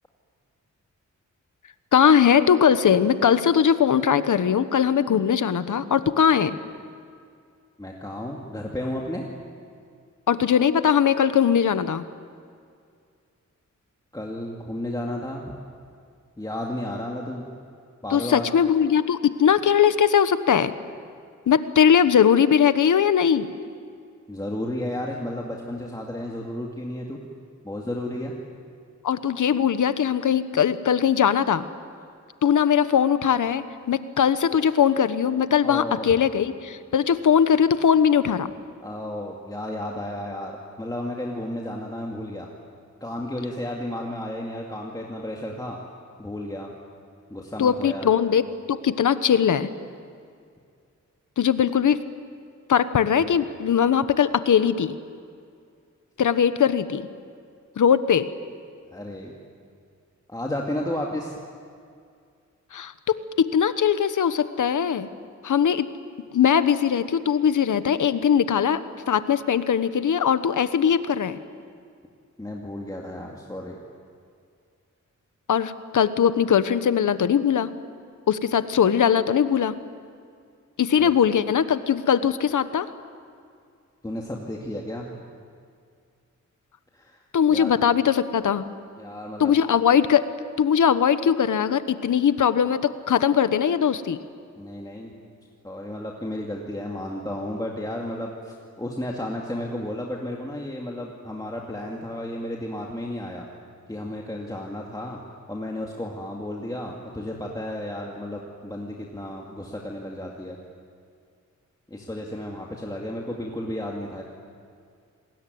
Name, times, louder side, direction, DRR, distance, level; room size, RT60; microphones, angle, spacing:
voice 1, 1.9-6.6 10.3-12.1 18.1-20.7 21.5-23.5 29.0-31.6 32.4-38.5 47.6-48.4 48.7-49.7 51.4-52.0 52.7-54.9 56.2-57.1 57.8-58.3 62.7-65.1 65.4-65.9 66.3-68.8 69.1-71.4 75.5-77.7 78.3-79.7 80.8-82.9 87.3-88.6 89.4-90.2 90.6-94.2, left 8 dB, 80° left, 12 dB, 1.1 m, -20 dB
voice 2, 7.8-9.3 14.1-15.5 16.4-17.5 18.0-18.5 24.3-27.2 27.6-28.3 35.6-36.1 38.8-42.5 43.0-45.8 46.2-46.7 47.3-48.1 58.9-59.3 60.3-61.4 72.4-73.8 81.0-81.1 84.0-85.2 86.9-87.2 87.5-87.8 89.0-89.5 94.6-95.1 95.6-103.5 103.9-105.2 105.5-110.6 111.9-114.2, left 1 dB, 10° left, -1 dB, 2.3 m, -33 dB
27.5 x 20.5 x 9.5 m, 2.3 s
wide cardioid pair, 130°, 30 cm